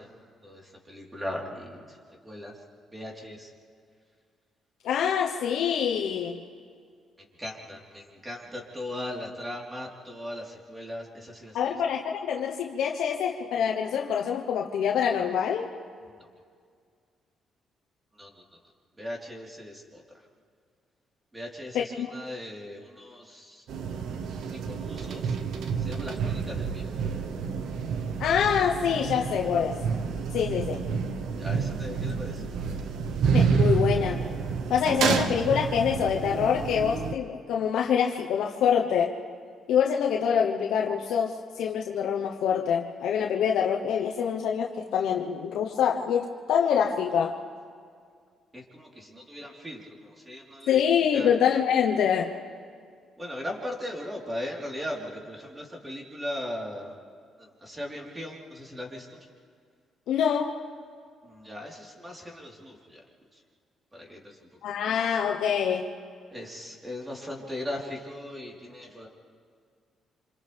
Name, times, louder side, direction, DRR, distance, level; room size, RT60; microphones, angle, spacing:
voice 1, 0.9-1.8 2.2-2.5 2.9-3.5 7.4-11.5 18.2-18.3 19.0-20.0 21.3-21.8 22.1-23.6 24.5-25.3 25.8-26.9 31.4-32.4 48.5-49.8 50.3-50.8 51.1-51.3 53.2-56.9 57.6-59.1 61.2-62.8 63.9-64.2 66.3-69.1, left 1 dB, 15° right, -2 dB, 4.2 m, -38 dB
voice 2, 4.8-6.4 11.5-15.7 21.7-22.1 28.2-29.8 30.3-30.8 33.3-34.2 34.7-39.1 39.7-47.4 50.7-52.3 60.1-60.5 64.6-65.9, left 8 dB, 80° left, 1 dB, 1.2 m, -25 dB
sound 1, 23.7-37.1, right 5 dB, 80° right, 1.1 m, -29 dB
28.0 x 26.5 x 3.6 m, 2.1 s
cardioid pair, 90°, 0 cm